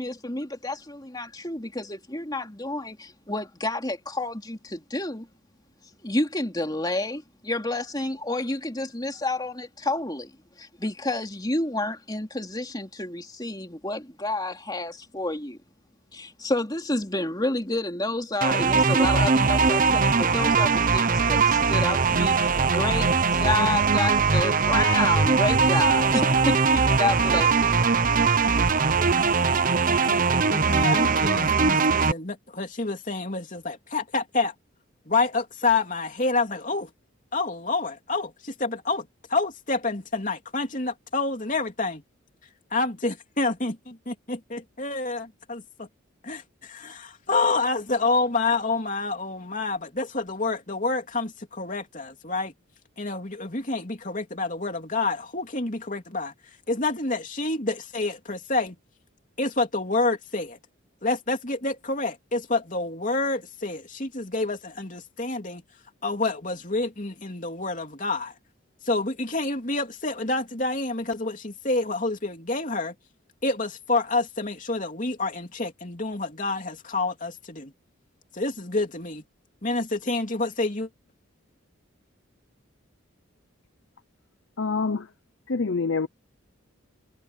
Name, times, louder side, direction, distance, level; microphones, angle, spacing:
voice 1, 0.0-5.3 6.0-10.3 10.6-15.6 16.1-27.8, left 2 dB, 20° left, 3.5 m, -29 dB
sound 1, 18.4-32.1, right 4 dB, 40° right, 0.9 m, -21 dB
voice 2, 30.5-34.5 35.1-36.9 37.3-42.0 42.7-45.9 46.2-52.5 53.0-56.3 56.7-58.7 59.4-60.6 61.0-65.6 66.0-68.3 68.8-72.9 73.4-77.7 78.3-79.2 79.6-80.9, left 3 dB, 35° left, 3.1 m, -28 dB
voice 3, 84.6-85.0 85.5-86.1, left 4 dB, 60° left, 0.7 m, -25 dB
head